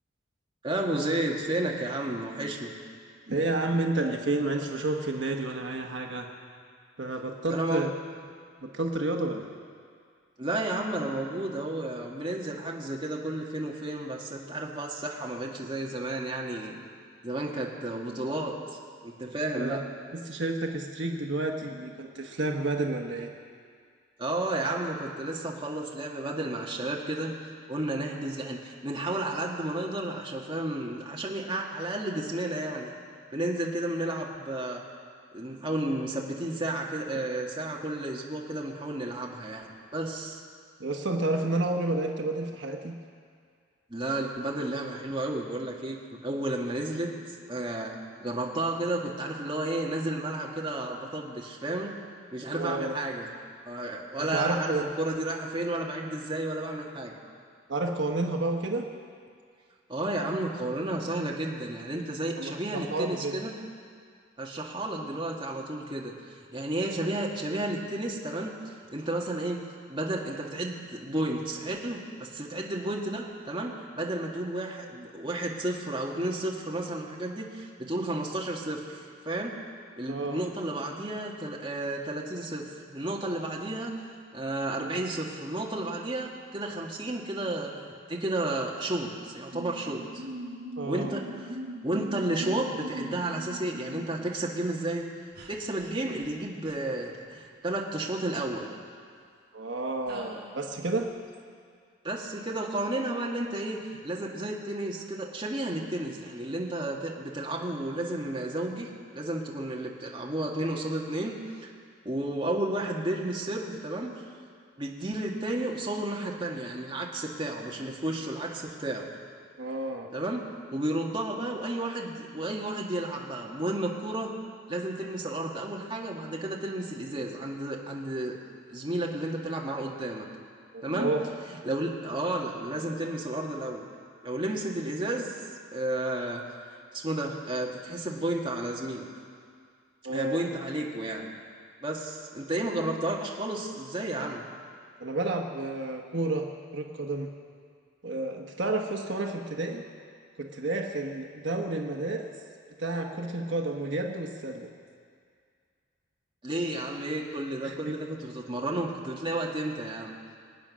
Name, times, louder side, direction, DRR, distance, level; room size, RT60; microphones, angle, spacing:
voice 1, 0.6-2.8 7.5-7.9 10.4-16.7 17.2-19.8 24.2-32.9 33.3-34.8 35.3-40.4 43.9-47.1 47.5-52.0 52.3-53.3 53.6-57.1 59.9-63.6 64.4-68.5 68.9-69.6 69.9-79.6 80.0-84.0 84.3-90.2 90.9-91.3 91.8-95.1 95.5-98.7 102.0-111.7 112.0-114.2 114.8-119.1 120.1-120.4 120.7-124.3 124.7-128.4 128.7-130.3 130.8-131.1 131.6-133.9 134.2-135.4 135.7-136.5 136.9-139.1 140.1-141.3 141.8-144.5 156.4-160.1, right 1 dB, 25° right, -2 dB, 1.7 m, -32 dB
voice 2, 3.3-6.3 7.0-7.9 8.6-9.5 19.6-19.8 20.1-23.3 40.8-42.9 52.5-52.9 54.3-54.9 57.7-58.9 62.4-63.4 80.1-80.4 90.8-91.1 99.5-101.1 119.6-120.1 130.7-131.2 140.0-140.4 145.0-146.5 146.7-147.3 148.0-149.8 150.4-152.2 152.8-154.7 157.6-157.9, right 2 dB, 70° right, 2 dB, 1.2 m, -30 dB
sound 1, 89.5-94.3 95.3-95.5 95.8-95.9 96.2-96.3 96.6-96.7 100.1-100.6, equal, 50° right, 5.1 m, -41 dB
25.5 x 8.9 x 6.3 m, 2.1 s
head